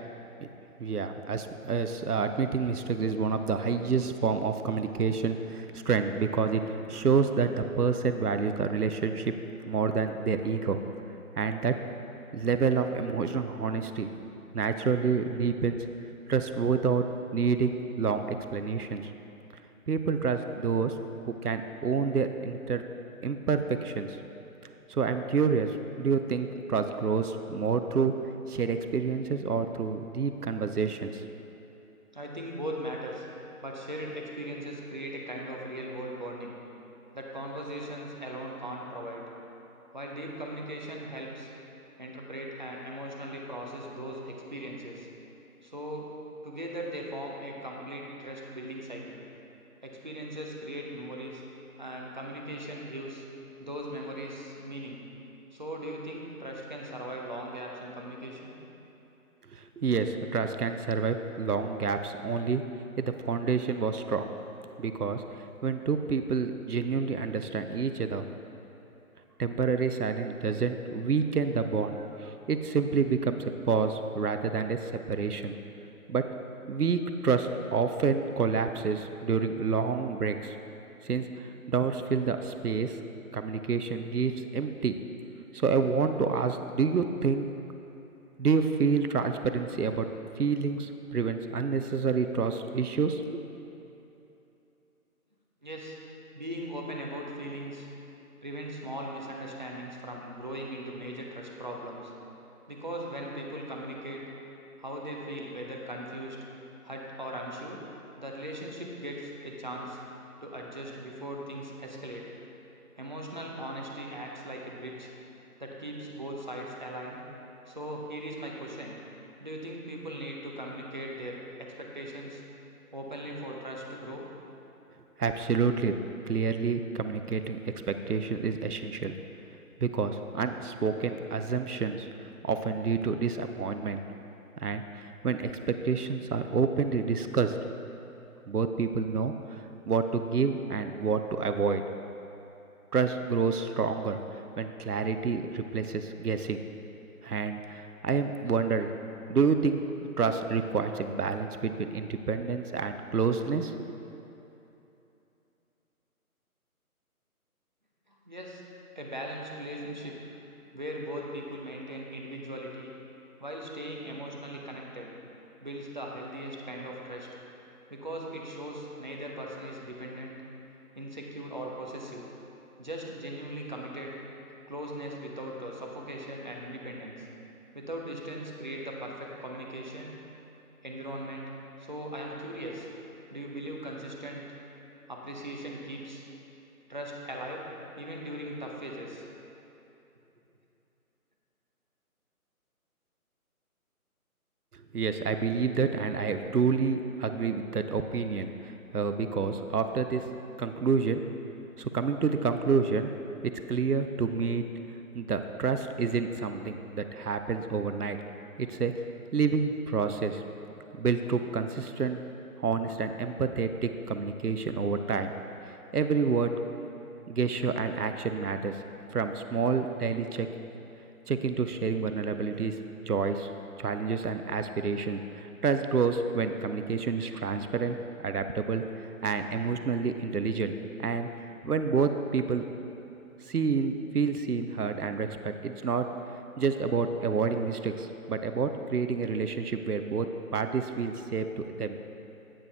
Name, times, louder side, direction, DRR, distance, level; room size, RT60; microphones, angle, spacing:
voice 1, 0.8-9.3 9.7-10.8 11.4-11.7 12.3-14.1 14.5-15.9 16.3-17.0 17.3-19.1 19.9-20.9 21.2-22.8 23.2-24.2 24.9-25.7 26.0-28.1 28.5-31.3 59.5-62.6 63.0-64.3 64.8-68.2 69.4-75.6 76.1-76.2 76.7-80.6 81.0-83.0 83.3-85.0 85.5-87.5 88.4-90.1 90.4-93.4 125.2-125.9 126.3-129.2 129.8-132.1 132.4-134.0 134.6-137.5 138.5-141.8 142.9-144.2 144.6-146.6 147.2-148.9 149.3-154.1 194.9-200.3 200.6-201.2 201.8-203.1 203.7-204.6 205.1-208.2 208.6-208.9 209.3-210.4 211.0-212.2 212.6-215.3 215.6-216.5 217.3-218.8 219.1-220.5 221.3-222.8 223.1-223.5 223.8-228.8 229.2-230.7 231.0-231.3 231.6-232.6 233.5-236.1 236.6-242.0, right 5 dB, 85° right, 8 dB, 0.6 m, -28 dB
voice 2, 32.1-33.2 33.6-36.5 37.1-39.3 39.9-41.5 42.0-45.1 45.6-46.1 46.4-49.2 49.8-51.4 51.8-53.2 53.6-55.1 55.5-58.6 95.6-95.9 96.3-97.9 98.4-102.1 102.7-104.2 104.8-106.4 106.8-107.8 108.2-110.0 110.4-112.2 113.0-115.1 115.6-117.2 117.7-119.0 119.4-122.4 122.9-124.3 158.1-158.6 159.0-160.1 160.7-162.9 163.4-165.1 165.6-167.3 167.9-170.4 170.9-172.3 172.8-174.1 174.7-177.3 177.7-180.1 180.8-181.5 181.8-182.9 183.3-184.6 185.1-186.2 186.9-187.6 188.0-189.2 226.6-226.7 229.2-229.3, right 1 dB, 30° right, -1 dB, 0.7 m, -39 dB
8.8 x 6.8 x 3.4 m, 3.0 s
figure-of-eight pair, 155°, 44 cm